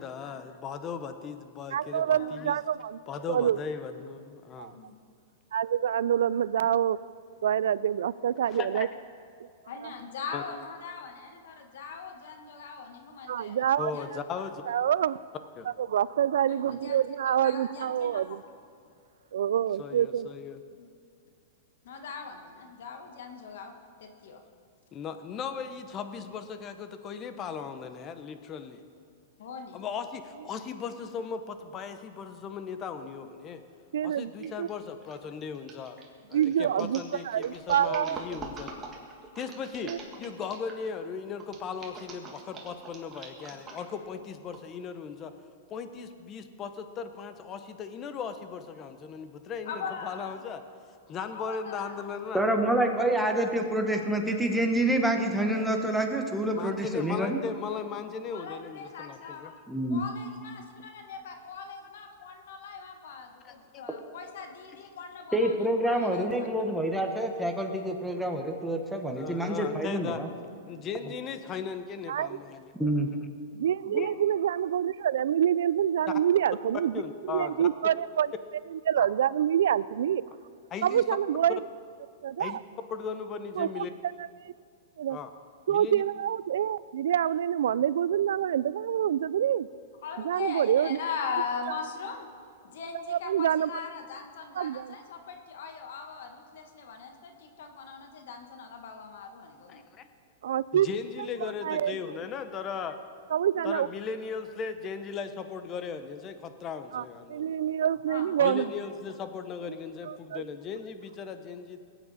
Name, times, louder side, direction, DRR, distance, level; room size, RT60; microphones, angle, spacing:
voice 1, 0.0-2.6 3.1-4.8 8.5-8.9 10.3-10.4 13.8-14.6 15.6-15.7 16.6-16.8 19.8-20.6 24.9-28.8 29.7-33.6 34.0-36.0 36.3-38.8 39.4-39.9 40.2-45.3 45.7-50.6 51.1-52.4 56.5-59.5 63.4-63.8 64.7-64.8 69.2-70.2 70.7-72.7 73.0-73.3 73.9-74.2 76.9-77.7 79.0-79.1 80.7-81.0 82.4-82.6 82.9-83.9 85.1-85.3 85.7-86.0 99.7-100.1 100.7-103.0 103.6-107.5 108.4-111.8, left 6 dB, 25° left, 9 dB, 0.8 m, -37 dB
voice 2, 1.7-3.0 3.3-3.6 4.6-4.7 5.5-7.0 7.4-8.9 9.4-9.5 9.8-9.9 13.3-13.9 14.7-15.2 15.8-18.4 19.3-20.3 33.9-34.7 36.3-38.2 39.8-40.0 72.1-72.3 73.5-78.3 78.7-80.2 80.8-81.7 82.2-82.5 83.6-83.9 84.2-84.5 85.0-85.2 85.7-89.7 90.2-91.0 93.1-93.7 94.6-94.9 100.4-100.9 101.6-102.0 103.3-103.9 106.9-108.7 109.7-109.8 110.0-110.4, right 10 dB, 80° right, 19 dB, 0.3 m, -27 dB
voice 3, 9.7-13.7 13.9-14.4 16.5-17.0 17.4-18.5 20.8-20.9 21.8-23.7 24.0-24.4 29.4-29.8 49.6-50.4 51.3-52.0 58.3-59.5 59.9-66.3 70.6-70.8 90.0-92.3 92.6-99.8 103.6-103.7 108.1-108.7, left 5 dB, 70° left, 5 dB, 1.4 m, -40 dB
sound 1, 34.4-34.7 35.0-40.9 41.4-44.1 44.5-44.6, right 4 dB, 20° right, 1.7 m, -45 dB
voice 4, 52.3-57.4 59.7-60.0 65.3-70.3 72.8-73.1, right 1 dB, ahead, 2 dB, 1.1 m, -27 dB
20.0 x 9.0 x 4.1 m, 2.3 s
hypercardioid pair, 145°, 0 cm